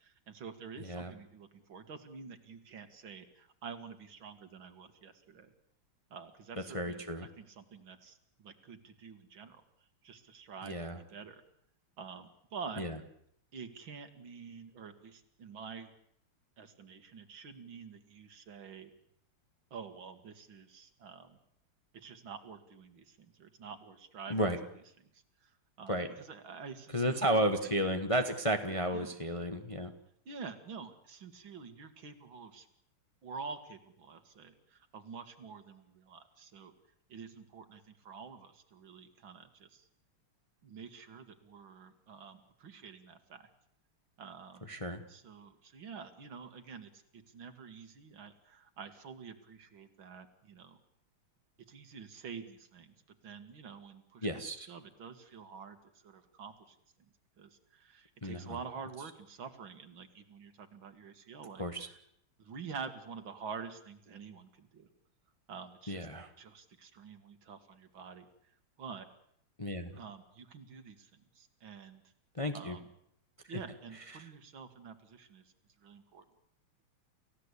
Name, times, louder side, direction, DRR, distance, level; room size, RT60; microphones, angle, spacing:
voice 1, 0.0-5.5 6.1-9.6 10.0-11.4 12.0-12.8 13.5-15.9 16.6-18.9 19.7-21.4 21.9-24.4 25.1-25.5 25.8-27.5 28.9-29.1 30.3-32.7 33.2-36.7 37.1-39.8 40.6-43.5 44.2-44.7 45.1-50.8 51.7-52.9 53.2-54.3 54.6-55.8 56.0-56.8 57.4-62.0 62.4-64.9 65.5-66.1 66.4-68.3 68.8-69.1 70.0-71.1 71.4-72.0 72.5-72.9 73.5-75.5 75.8-76.2, right 5 dB, 65° right, 9 dB, 2.6 m, -48 dB
voice 2, 0.8-1.1 6.7-7.3 10.6-11.0 12.8-13.0 24.3-24.6 25.9-26.1 26.9-29.9 44.7-45.0 54.2-54.7 58.2-58.6 61.6-61.9 65.9-66.3 69.6-69.9 72.3-72.8 73.5-73.6 74.1-74.3, equal, 20° left, 6 dB, 1.2 m, -33 dB
29.0 x 16.0 x 8.3 m, 0.73 s
omnidirectional pair, 2.4 m